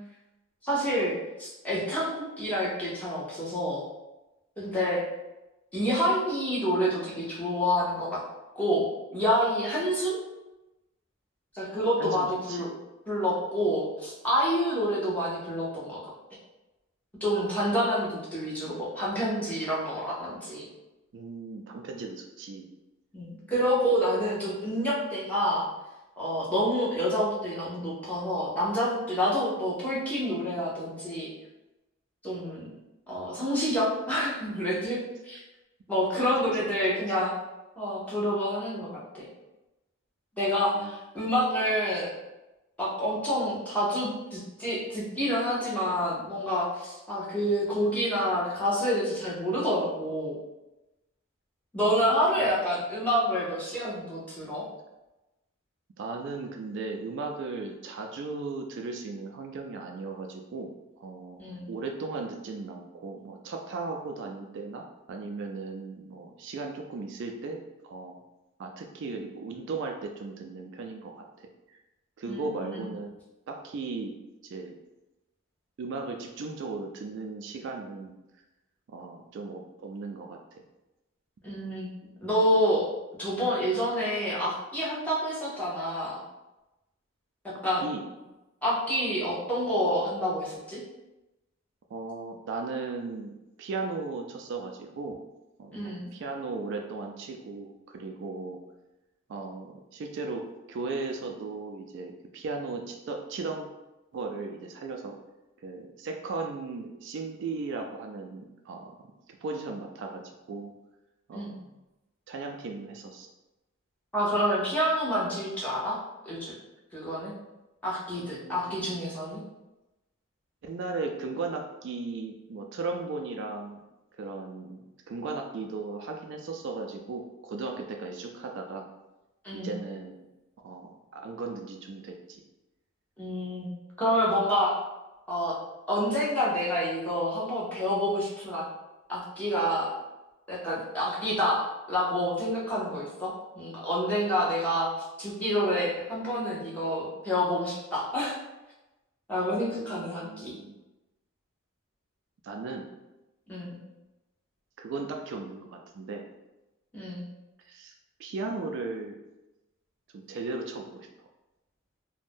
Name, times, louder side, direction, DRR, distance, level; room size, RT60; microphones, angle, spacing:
voice 1, 0.6-3.8 4.6-5.0 5.7-8.2 8.6-8.9 9.1-10.2 11.5-12.7 13.1-16.0 17.2-20.6 23.1-25.7 26.2-31.3 32.2-32.7 33.1-35.0 35.2-35.4 35.9-37.3 37.8-39.3 40.4-42.1 42.8-50.3 51.7-54.6 61.4-61.7 72.2-72.8 81.4-81.9 82.2-82.8 83.2-86.2 87.6-87.8 88.6-90.8 95.7-96.1 111.3-111.5 114.1-116.0 116.2-116.5 116.9-117.3 117.8-119.4 129.4-129.7 133.2-133.7 134.0-134.8 135.3-135.6 135.9-138.6 139.1-139.9 140.5-144.9 145.2-148.4 149.3-150.5 153.5-153.8 156.9-157.2, equal, 5° left, -7 dB, 0.7 m, -28 dB
voice 2, 12.0-12.8 21.1-22.7 36.4-36.8 37.1-37.2 40.7-40.9 51.9-52.5 56.0-60.7 61.0-67.6 67.8-68.2 68.6-71.8 72.2-73.1 73.5-74.2 74.4-74.7 75.8-78.2 78.9-80.6 87.8-88.3 91.9-93.3 93.6-95.2 95.6-98.6 99.3-100.4 100.7-103.7 104.1-105.2 105.6-108.9 109.4-110.2 110.5-110.7 111.3-111.7 112.3-113.3 118.2-118.9 120.6-123.8 124.2-128.9 129.5-130.1 130.6-132.4 149.8-150.8 152.4-152.9 154.8-156.2 157.7-157.9 158.2-159.2 160.1-161.1, right 3 dB, 60° right, 3 dB, 0.3 m, -37 dB
2.5 x 2.1 x 3.4 m, 1.0 s
head